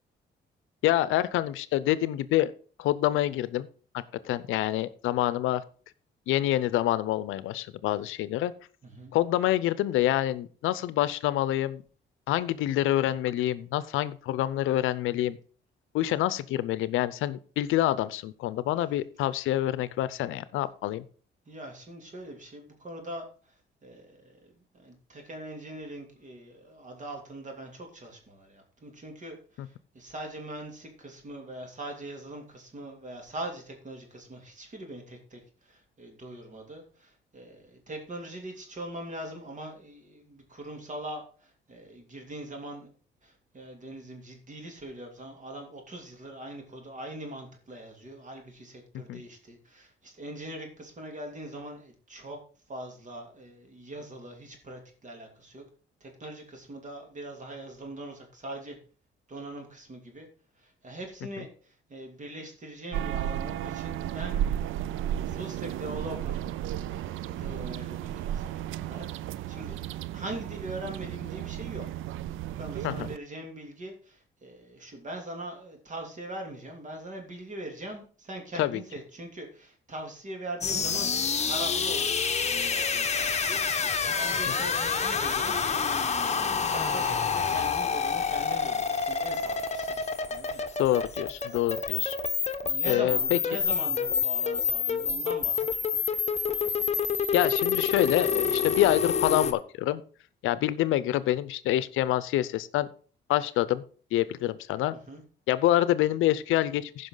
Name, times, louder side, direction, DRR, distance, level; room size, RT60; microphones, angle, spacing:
voice 1, 0.8-2.5 2.8-3.7 3.9-5.6 6.3-8.5 9.1-11.8 12.3-15.4 15.9-21.0 29.6-29.7 49.1-49.2 61.4-61.5 72.8-73.1 78.6-78.8 90.8-92.2 92.8-93.6 97.3-100.0 100.4-102.9 103.3-103.8 104.1-104.9 105.5-107.1, left 14 dB, 90° left, 16 dB, 0.6 m, -27 dB
voice 2, 21.5-23.2 23.8-24.2 24.7-29.4 29.9-42.9 43.2-52.4 52.7-55.6 56.0-58.8 59.3-60.3 60.8-61.5 61.9-66.4 66.9-69.7 70.1-71.9 72.5-82.1 82.4-85.5 86.1-90.0 90.3-90.7 92.6-95.6 104.9-105.2, right 1 dB, 40° right, 3 dB, 2.9 m, -41 dB
sound 1, 62.9-73.2, right 11 dB, 80° right, 0.5 m, -34 dB
sound 2, 80.6-99.5, left 6 dB, 35° left, 1.1 m, -28 dB
15.0 x 5.6 x 3.9 m, 0.41 s
cardioid pair, 90°, 20 cm